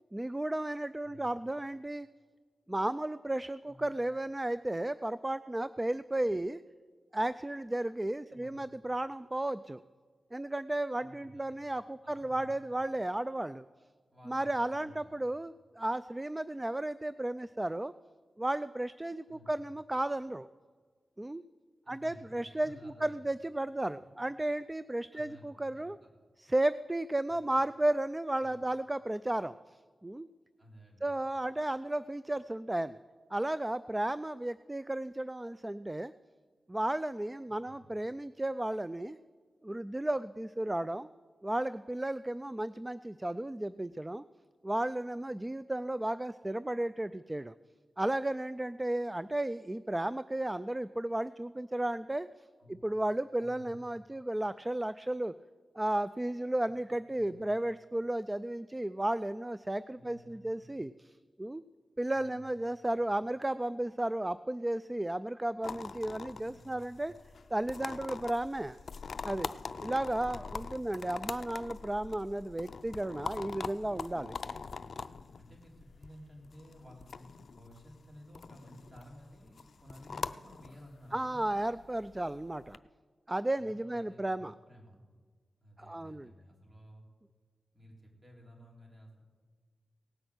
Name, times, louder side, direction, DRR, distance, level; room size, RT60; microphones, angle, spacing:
voice 1, 0.1-2.1 2.7-6.6 7.1-9.8 10.3-13.7 14.3-17.9 18.4-20.5 21.2-21.4 21.9-26.0 26.4-30.3 31.0-33.0 33.3-36.1 36.7-39.2 39.6-41.1 41.4-44.2 44.6-47.5 48.0-52.3 52.7-55.3 55.8-61.1 61.4-61.6 62.0-67.1 67.5-68.8 69.2-69.5 69.8-74.4 81.1-82.8 83.3-84.5 85.8-86.3, right 1 dB, 20° right, 15 dB, 0.3 m, -34 dB
voice 2, 1.0-1.3 3.6-4.0 8.3-8.6 10.9-11.6 12.0-12.8 14.1-15.2 19.3-19.7 21.8-23.3 24.0-24.2 25.1-25.9 27.3-27.4 28.4-28.5 30.6-31.3 37.6-37.9 52.6-52.8 53.4-53.9 57.0-57.5 59.9-60.6 62.1-62.5 63.0-63.1 66.3-67.1 69.9-71.0 75.4-81.6 83.5-85.0 85.6-87.1 87.7-89.2, equal, 35° right, -2 dB, 4.2 m, -55 dB
sound 1, 65.6-82.8, left 5 dB, 65° left, 0.4 m, -43 dB
18.0 x 6.0 x 8.1 m, 1.5 s
cardioid pair, 65°, 0 cm